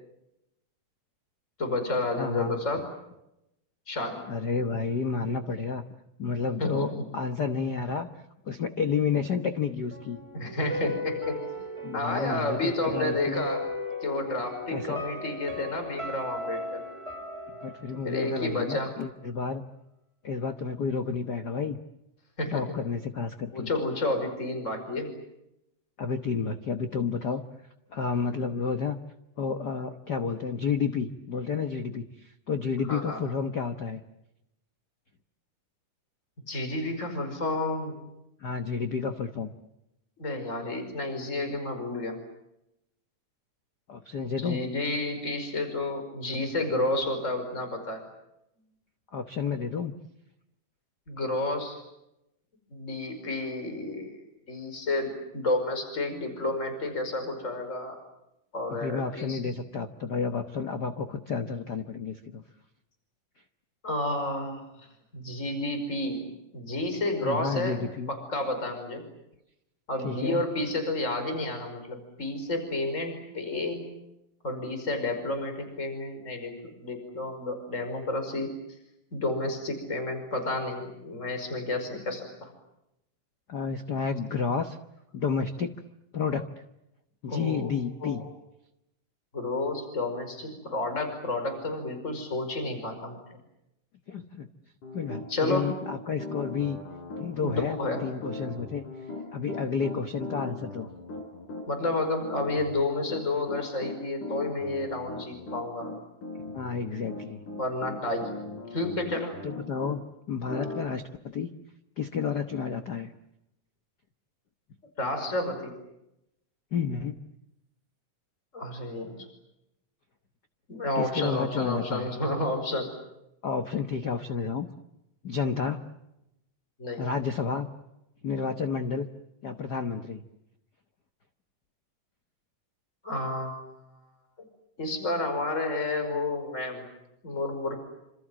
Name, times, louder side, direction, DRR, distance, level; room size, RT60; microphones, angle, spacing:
voice 1, 1.6-2.8 3.9-4.2 6.6-7.0 10.3-11.5 11.9-13.7 14.0-16.8 18.0-18.9 22.4-22.6 23.5-25.1 32.9-33.2 36.5-38.0 40.2-42.2 44.4-48.0 51.1-51.8 52.7-58.0 58.5-59.4 63.8-64.6 65.1-66.3 66.5-67.8 68.1-69.0 69.9-73.9 74.4-76.5 76.8-78.5 79.1-82.5 87.3-87.7 88.0-88.2 89.3-93.2 95.3-95.7 97.4-98.0 101.7-105.9 107.6-108.3 108.7-109.4 115.0-115.7 118.5-119.2 120.7-122.9 126.8-127.0 133.0-133.8 134.8-136.9 137.2-137.8, left 2 dB, 20° left, 7 dB, 5.4 m, -30 dB
voice 2, 2.2-2.6 4.3-5.8 6.2-8.1 8.4-10.2 11.8-13.5 14.7-15.0 17.6-19.6 20.2-21.8 22.5-23.7 26.0-27.4 27.9-29.0 29.4-34.0 38.4-39.5 43.9-44.6 49.1-49.9 58.7-62.4 67.2-68.1 70.0-70.4 83.5-84.8 85.1-85.7 86.1-86.5 87.2-88.2 94.1-94.5 94.9-96.8 97.2-98.8 99.3-100.9 106.5-107.4 109.4-111.5 112.0-113.1 116.7-117.2 120.9-122.1 123.4-124.7 125.2-125.8 127.0-127.7 128.2-129.1 129.4-130.2, left 5 dB, 90° left, 8 dB, 0.9 m, -31 dB
sound 1, 9.9-18.9 19.2-19.3, left 1 dB, 10° right, 5.9 m, -37 dB
Piano, 94.8-110.0 110.5-110.9, left 2 dB, 70° left, 5.6 m, -39 dB
27.5 x 27.0 x 7.5 m, 0.87 s
omnidirectional pair, 3.7 m